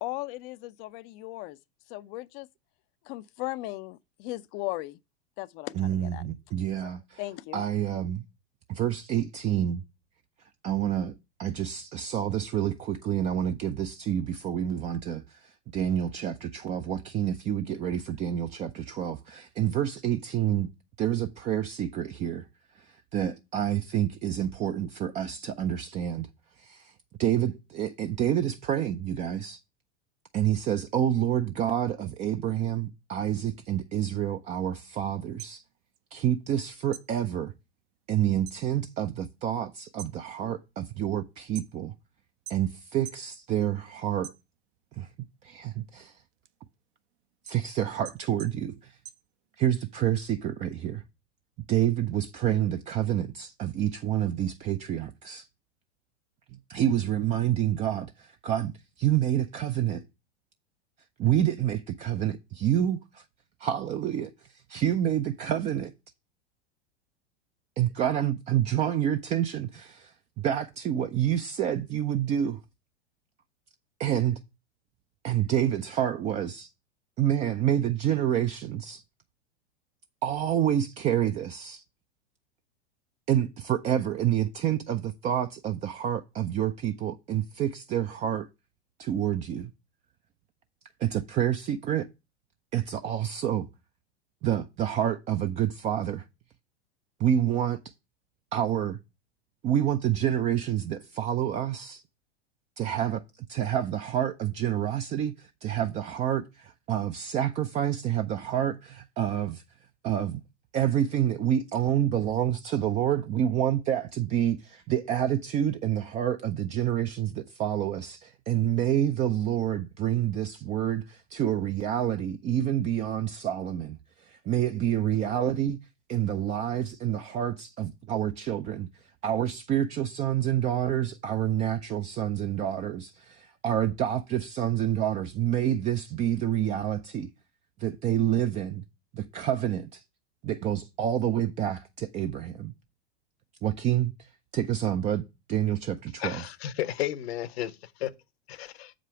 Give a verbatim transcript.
all it is is already yours. So we're just confirming his glory. That's what I'm trying to get at. Mm, yeah. Thank you. I um verse eighteen. I want to I just saw this really quickly, and I want to give this to you before we move on to Daniel chapter twelve. Joaquin, if you would get ready for Daniel chapter twelve. In verse eighteen, there's a prayer secret here that I think is important for us to understand. David, it, David is praying, you guys, and he says, "O Lord God of Abraham, Isaac, and Israel, our fathers, keep this forever in the intent of the thoughts of the heart of your people, and fix their heart, man, fix their heart toward you." Here's the prayer secret right here. David was praying the covenants of each one of these patriarchs. He was reminding God, God, you made a covenant. We didn't make the covenant. You, hallelujah, you made the covenant. And God, I'm, I'm drawing your attention back to what you said you would do. And, and David's heart was, man, may the generations always carry this and forever in the intent of the thoughts of the heart of your people, and fix their heart toward you. It's a prayer secret. It's also the, the heart of a good father. We want our, we want the generations that follow us to have, a, to have the heart of generosity, to have the heart of sacrifice, to have the heart of, of everything that we own belongs to the Lord. We want that to be the attitude and the heart of the generations that follow us. And may the Lord bring this word to a reality even beyond Solomon. May it be a reality in the lives and the hearts of our children, our spiritual sons and daughters, our natural sons and daughters, our adoptive sons and daughters. May this be the reality that they live in, the covenant that goes all the way back to Abraham. Joaquin, take us on, bud. Daniel chapter twelve. Amen.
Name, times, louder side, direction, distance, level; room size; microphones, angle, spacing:
voice 1, 0.0-1.6 1.9-2.5 3.1-5.0 5.4-6.2 6.8-6.9 7.2-7.6, left 19 dB, 35° left, 0.5 m, -37 dB
voice 2, 5.8-7.2 7.5-8.2 8.7-9.8 10.6-11.1 11.4-20.7 21.0-22.5 22.7-26.3 26.6-26.9 27.2-29.6 30.3-35.6 36.1-37.5 38.1-41.9 42.5-44.3 44.9-45.1 45.4-46.2 47.4-49.0 49.6-51.0 51.7-55.5 56.5-58.7 59.0-60.0 61.2-63.2 63.6-65.9 67.8-72.6 74.0-74.4 75.2-76.7 77.2-79.0 80.2-81.8 83.3-88.5 89.0-89.7 91.0-92.1 92.7-93.7 94.4-96.3 97.2-97.9 98.5-99.0 99.6-102.0 102.8-103.2 103.5-109.6 110.0-110.4 110.7-125.8 126.1-128.9 129.2-137.3 137.8-138.8 139.1-140.0 140.4-142.7 143.6-145.2 145.5-146.4, right 10 dB, 20° right, 0.4 m, -28 dB
sound 1, 35.2-36.6 36.9-38.7 39.0-39.5 39.8-42.0 42.5-43.3 43.7-44.9 45.3-49.9, right 10 dB, 50° right, 0.7 m, -47 dB
voice 3, 146.2-148.1 148.5-148.9, left 13 dB, 65° left, 0.9 m, -33 dB
7.3 x 5.1 x 5.6 m
hypercardioid pair, 95°, 34 cm